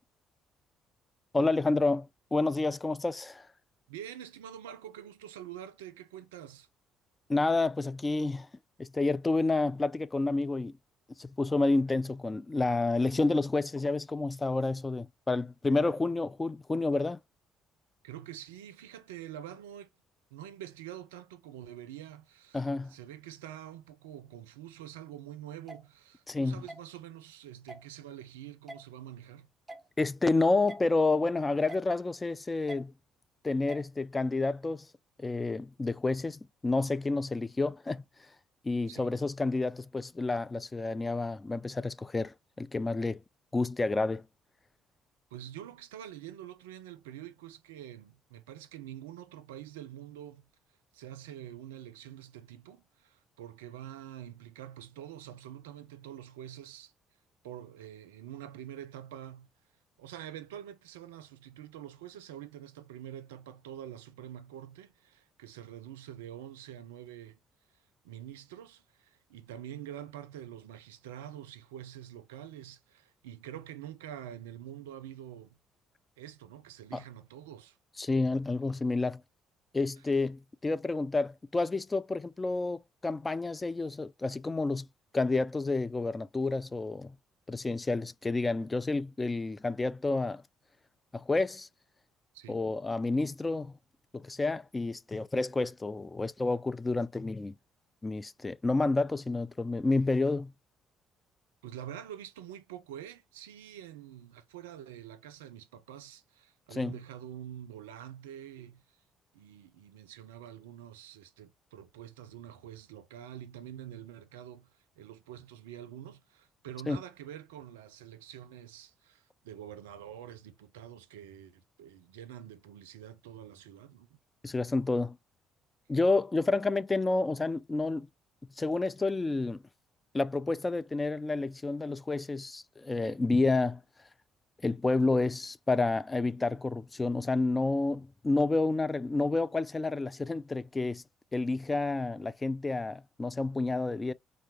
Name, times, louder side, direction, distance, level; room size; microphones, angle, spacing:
voice 1, 1.3-3.5 7.3-8.5 8.8-10.8 11.2-17.2 22.5-22.9 26.3-26.6 30.0-32.9 33.4-34.9 35.2-38.0 38.6-43.2 43.5-44.3 76.9-77.0 78.0-79.2 79.7-84.9 85.1-87.2 87.5-90.4 91.1-91.7 92.5-93.7 94.1-97.6 98.0-100.5 106.7-106.9 116.9-117.0 124.4-125.2 125.9-128.1 128.6-129.6 130.1-133.8 134.6-141.0 141.3-144.1, left 3 dB, 25° left, 0.3 m, -29 dB
voice 2, 3.9-6.7 18.0-19.9 20.3-29.5 38.9-39.1 45.3-50.4 50.9-56.9 57.4-59.5 60.0-67.4 68.0-75.6 76.2-77.8 92.3-92.6 101.6-108.8 109.3-114.7 115.0-124.2, right 11 dB, 85° right, 0.4 m, -46 dB
sound 1, 25.7-25.8 26.7-26.8 27.7-27.8 28.7-28.8 29.7-29.9 30.7-30.8 31.7-31.9 32.7-32.8 33.7-33.9, right 1 dB, 25° right, 0.7 m, -44 dB
4.3 x 2.1 x 2.8 m
hypercardioid pair, 50°, 0 cm